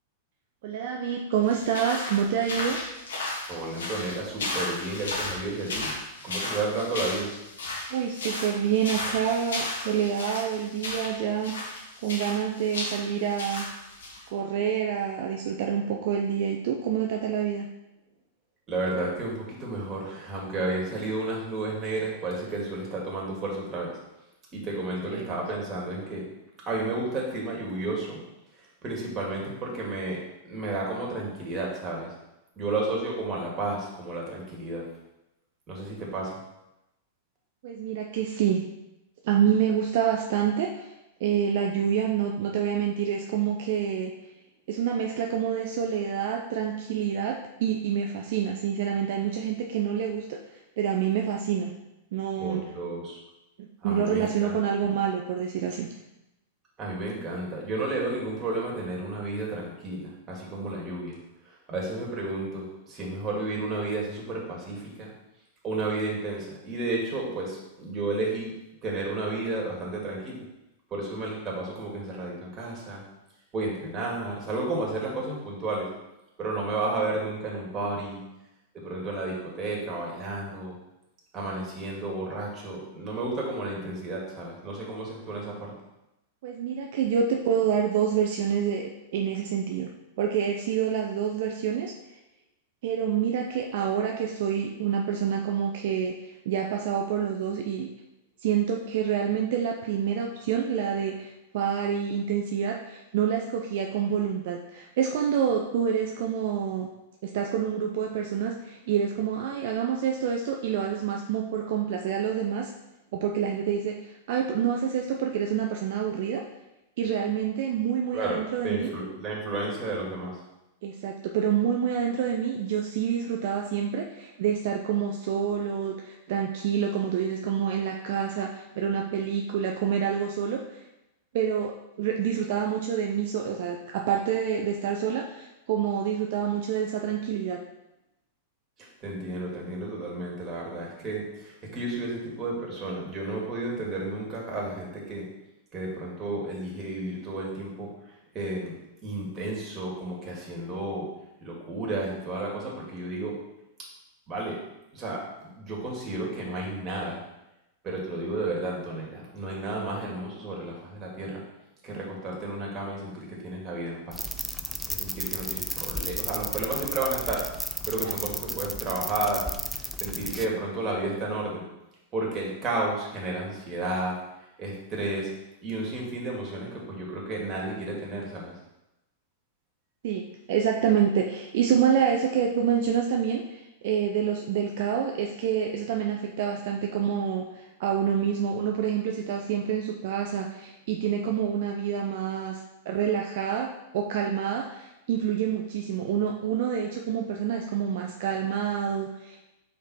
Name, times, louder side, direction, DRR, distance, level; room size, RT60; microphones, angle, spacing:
voice 1, 0.6-2.8 7.9-11.6 12.0-13.7 14.3-17.7 25.1-25.4 37.6-38.7 39.2-40.9 41.2-44.1 44.7-50.4 50.8-51.7 52.1-52.6 53.6-55.9 86.4-89.9 90.2-91.9 92.8-97.9 98.4-106.9 107.2-112.7 113.1-116.4 117.0-118.9 120.8-130.8 131.3-137.6 168.0-168.1 180.0-199.5, right 8 dB, 60° right, 2 dB, 0.6 m, -27 dB
sound 1, 1.4-14.2, left 2 dB, 80° left, 2.0 m, -34 dB
voice 2, 3.5-5.9 6.2-7.3 18.7-23.9 24.5-26.2 26.7-28.2 28.8-30.2 30.5-32.1 32.6-34.8 35.7-36.4 52.4-53.2 53.8-54.6 54.8-54.9 56.8-61.2 61.5-65.1 65.6-68.5 68.8-70.4 70.9-73.0 73.5-75.9 76.4-78.2 78.8-80.7 81.3-85.5 118.1-120.3 138.8-145.2 145.7-147.9 148.3-148.8 149.0-151.0 151.4-153.3 154.3-154.6 154.9-157.2 157.8-161.4 161.8-164.2 164.9-167.4 167.8-169.4 170.0-171.6 172.1-174.1 174.6-175.3 175.6-178.5, right 2 dB, 30° right, -3 dB, 2.2 m, -32 dB
sound 2, 164.1-170.5, right 1 dB, 5° right, 0.4 m, -33 dB
5.0 x 4.7 x 4.3 m, 0.92 s
hypercardioid pair, 110°, 0 cm